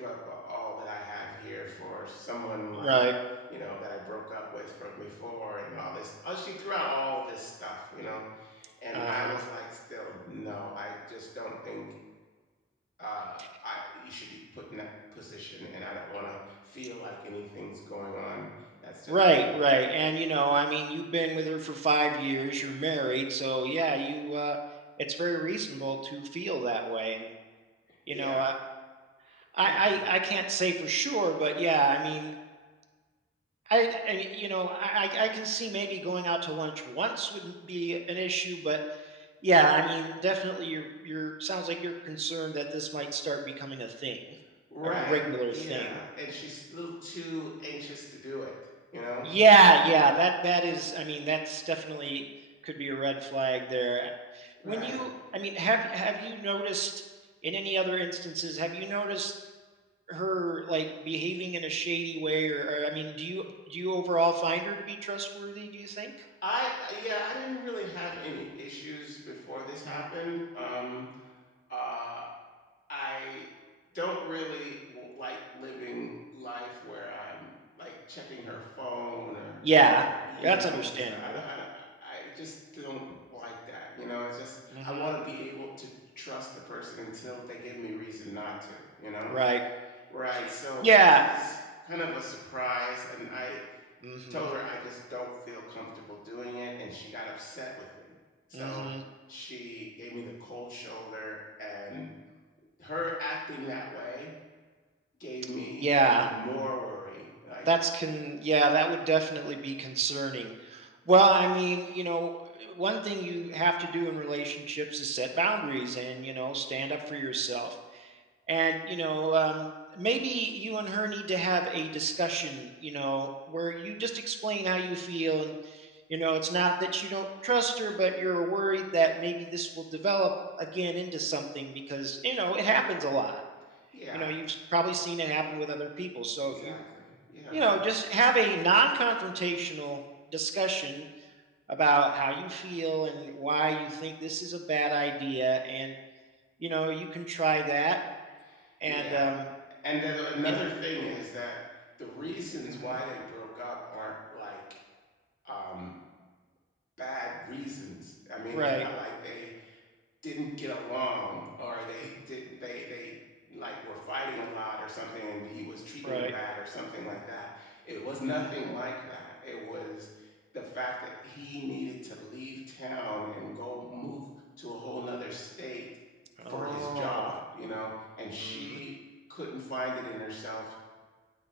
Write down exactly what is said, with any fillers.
up a all that I have here for someone, like, Right. you know, that I broke up with from before and all this oh, she threw out all this stuff, you know, and I Uh-huh. was like, "Still, no, I just don't think" "uh, I you should be put in that position, and I don't wanna feel like anything's going on that's just Right, not right, and, you know, I mean, you've been with her for five years, you're married, so, yeah, you, uh it's very reasonable to feel that way, and, you know, Yeah. uh, I I I can't say for sure, but, yeah, I mean I I you know, I I I can see maybe going out to lunch once wouldn't be an issue, but, yeah, I mean, definitely you're you're sounds like you're concerned that this might start becoming a thing, a Right, regular thing. yeah, and she's a little too anxious to do it, you know? Yeah, yeah, that that is I mean, that's definitely could be a red flag there. When Right. you I mean, have have you noticed in any other instances, have you noticed her, like, behaving in a shady way, or or, I mean, do you do you overall find her to be trustworthy, do you think? I uh, yeah, I didn't really have any issues before this Mhm. happened, um, uh, I don't really w like living life where I'm, like, checking her phone or Yeah, that's emails, I understandable. don't I don't I just don't like that, you know, it's just I Mhm. wanna be able to trust the person until they give me reason not to, you know? Right. Right, so this Yeah. is kind of a surprise, and I told Mhm. her I just don't feel comfortable doing it, and she got upset with me, so Mhm. she gave me the cold shoulder, and her acting that way gave me Yeah. even more worry, like That's con yeah, that would definitely be concerning. Well, I mean, you know, uh, one thing you have to do in relationships is set boundaries and, you know, stand up for yourself, and, you know, um, maybe you and her need to have a discussion, you know, where you just explain how you feel, and, you know, it's not that you don't trust her, but you're worried that maybe this will develop again into something because, you know, it happens a lot. You know, Yeah. you've s probably seen it happen with other people, so you Exactly, you yeah. know, just have a non-confrontational discussion about how you feel and why you think this is a bad idea, and, you know, you can try that, and, Yeah, um, and then you know another thing is that the reasons Mhm. why they broke up aren't, like, um, bad reasons, I mean, it's Right. not like they didn't get along or they Mhm. didn't they they, like, were fighting a lot or something and he was treating her Right. bad or something like that. It was nothing Mhm. like that, it was the fact that he needed to leave town and go move to a whole 'nother state for his Oh. job, you know, and Mhm. she couldn't find it in herself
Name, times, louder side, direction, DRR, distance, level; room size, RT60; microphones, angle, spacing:
voice 1, 0.0-2.9 3.5-11.8 13.0-19.4 28.1-28.5 29.3-29.8 44.7-45.2 45.5-48.6 48.9-49.3 54.6-55.0 65.8-71.3 71.7-72.3 72.9-73.5 73.9-77.5 77.8-79.6 80.3-83.0 83.3-85.9 86.2-89.3 90.1-90.9 91.2-91.4 91.8-93.8 94.3-98.1 98.5-98.9 99.3-102.1 102.8-104.3 105.2-107.7 133.7-134.4 136.4-137.7 148.4-149.3 149.8-154.8 155.4-155.9 157.0-159.8 160.2-163.1 163.5-174.3 174.6-175.9 176.5-178.9 179.3-180.8, equal, 50° left, -5 dB, 1.8 m, -38 dB
voice 2, 2.8-3.1 8.9-9.4 19.1-24.6 25.1-27.3 28.1-28.5 29.5-32.3 33.7-38.8 39.4-44.2 44.8-46.0 49.2-52.3 52.6-56.9 57.4-59.3 60.1-66.1 69.9-70.0 79.6-80.1 80.4-81.4 84.7-85.1 89.3-89.6 90.8-91.2 94.0-94.4 98.5-99.0 105.8-106.3 107.7-118.1 118.5-125.8 126.1-130.3 130.6-133.4 134.1-134.4 134.7-136.8 137.5-140.0 140.3-141.0 141.7-145.9 146.6-148.0 148.8-149.5 152.8-152.9 158.5-158.8 166.0-166.3 176.4-177.3 178.4-178.8, right 3 dB, 35° right, 6 dB, 0.5 m, -28 dB
9.6 x 3.9 x 3.3 m, 1.4 s
head